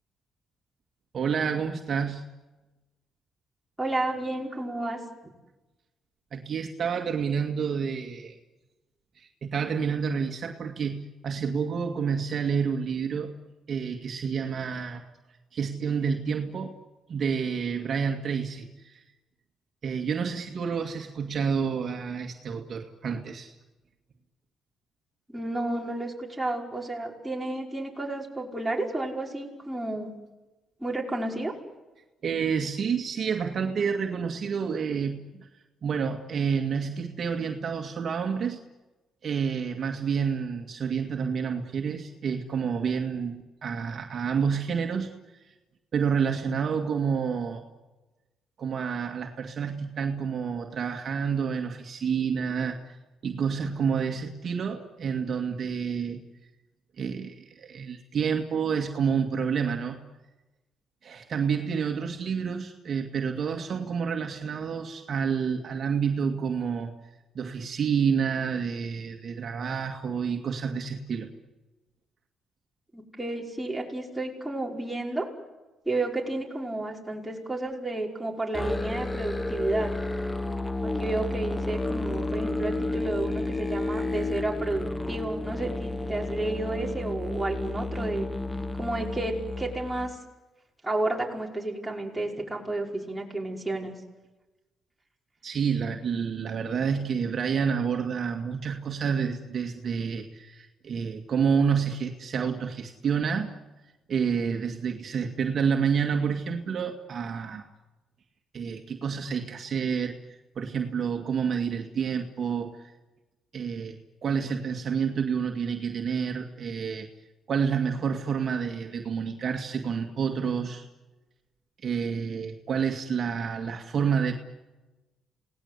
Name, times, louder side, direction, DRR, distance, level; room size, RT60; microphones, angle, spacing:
voice 1, 1.1-2.2 6.3-8.4 9.2-13.3 13.7-15.0 15.5-16.7 17.1-19.0 19.8-23.6 32.2-35.5 35.8-38.6 39.2-45.1 45.9-47.6 48.6-53.0 53.2-56.2 57.0-60.0 61.0-66.9 67.3-71.3 95.4-103.5 104.1-107.7 108.5-110.2 110.6-112.9 113.5-117.1 117.5-120.9 121.8-124.3, right 6 dB, 55° right, 3 dB, 2.0 m, -29 dB
voice 2, 3.8-5.0 25.3-30.1 30.8-31.5 72.9-75.3 75.9-79.9 80.8-88.3 88.7-90.2 90.8-93.9, right 2 dB, 10° right, -2 dB, 5.4 m, -31 dB
Musical instrument, 78.5-90.1, left 2 dB, 15° left, 1.0 m, -31 dB
28.0 x 18.5 x 8.3 m, 1.1 s
cardioid pair, 90°, 0 cm